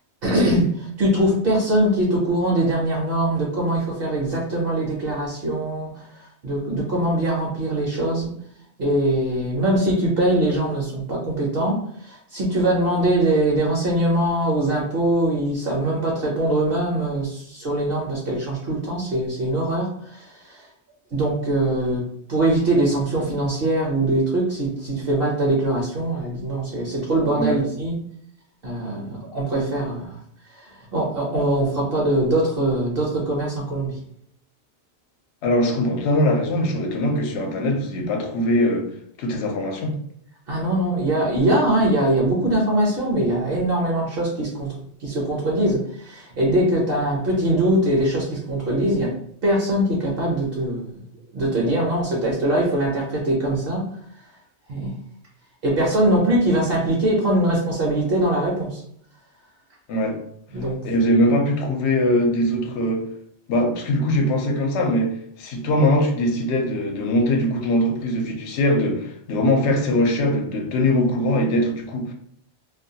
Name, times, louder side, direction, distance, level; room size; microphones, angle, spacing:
voice 1, 0.2-8.3 8.8-20.7 21.1-28.0 28.6-30.2 30.5-34.0 40.5-44.7 45.0-49.1 49.4-51.0 51.3-53.9 54.7-54.9 55.6-58.8 60.5-60.8, right 1 dB, 60° right, 0.8 m, -22 dB
voice 2, 35.4-38.9 39.2-40.0 59.9-60.2 60.8-63.1 63.5-72.1, left 1 dB, 75° left, 0.9 m, -21 dB
2.4 x 2.2 x 2.7 m
omnidirectional pair, 1.2 m